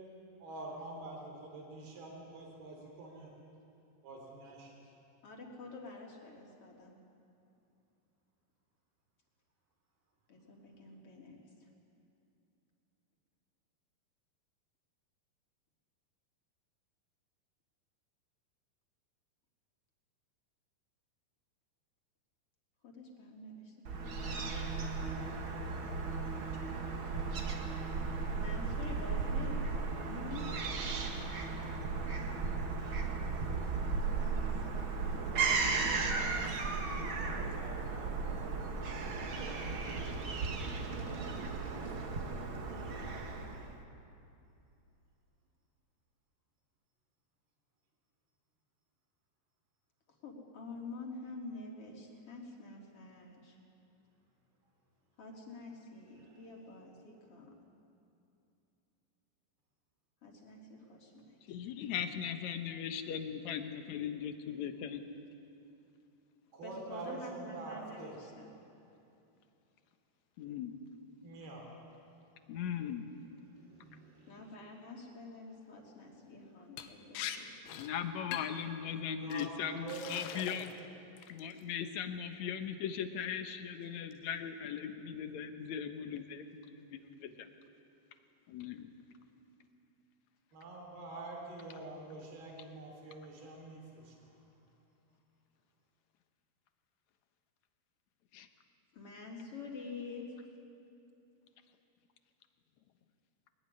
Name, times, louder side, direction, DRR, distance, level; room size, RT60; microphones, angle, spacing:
voice 1, 0.4-3.3 4.0-4.7 35.2-36.6 37.2-39.9 41.7-42.6 56.2-56.4 66.5-68.2 71.2-71.7 73.5-74.3 79.2-80.6 90.5-94.3, right 2 dB, 70° right, 0 dB, 5.7 m, -47 dB
voice 2, 5.2-6.9 10.3-11.7 22.8-24.4 28.3-30.5 34.0-35.8 50.2-53.6 55.2-57.5 60.2-61.4 66.6-68.5 74.3-77.8 98.9-100.3, left 3 dB, 40° left, -1 dB, 3.7 m, -48 dB
Fowl / Gull seagull, 23.8-43.7, right 4 dB, 50° right, 1.6 m, -35 dB
voice 3, 61.5-65.0 70.4-70.7 72.5-73.1 77.8-80.7 81.3-87.5 88.5-88.9 98.3-98.5, left 8 dB, 70° left, 8 dB, 1.8 m, -39 dB
Liquid, 76.8-76.9 77.1-77.4 77.7-77.9 78.3-78.7 79.3-79.5 79.9-80.8 81.2-81.6, left 10 dB, 85° left, 3.2 m, -42 dB
22.0 x 20.0 x 9.9 m, 2.8 s
omnidirectional pair, 4.6 m